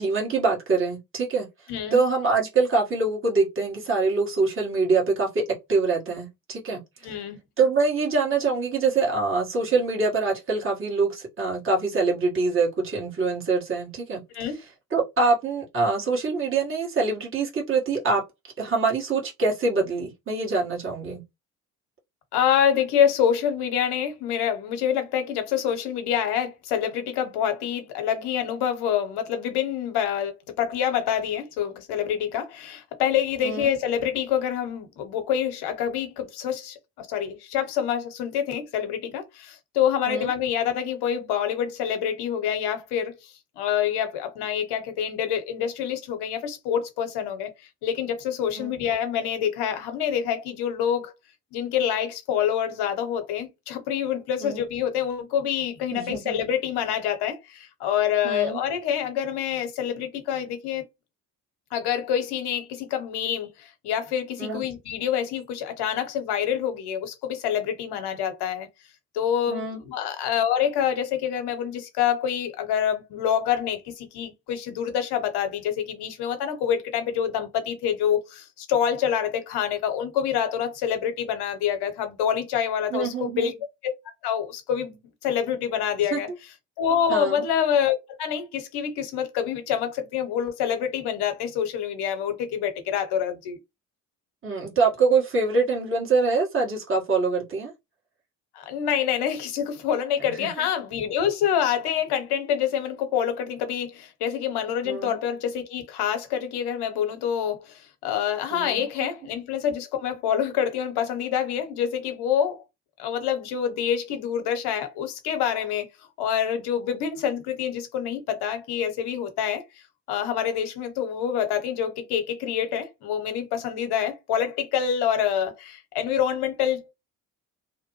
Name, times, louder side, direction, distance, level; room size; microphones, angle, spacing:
voice 1, 0.0-1.5 1.9-5.4 5.7-6.8 7.6-14.2 14.9-18.2 18.6-21.2 33.4-33.7 40.1-40.3 48.6-48.7 54.4-54.6 55.9-56.4 58.2-58.6 64.4-64.6 69.5-69.8 82.9-83.5 86.1-86.2 87.1-87.4 94.4-97.7 100.2-100.7 104.8-105.1 108.5-109.1, right 4 dB, 30° right, 1.5 m, -24 dB
voice 2, 1.7-2.0 7.0-7.4 14.3-14.6 22.3-43.2 43.6-47.5 47.8-51.1 51.5-60.8 61.7-68.7 69.1-83.5 83.8-83.9 84.2-86.3 86.8-93.6 98.5-112.6 113.0-115.9 116.2-119.6 120.1-126.9, left 9 dB, 60° left, 1.0 m, -26 dB
2.7 x 2.1 x 3.0 m
hypercardioid pair, 55°, 44 cm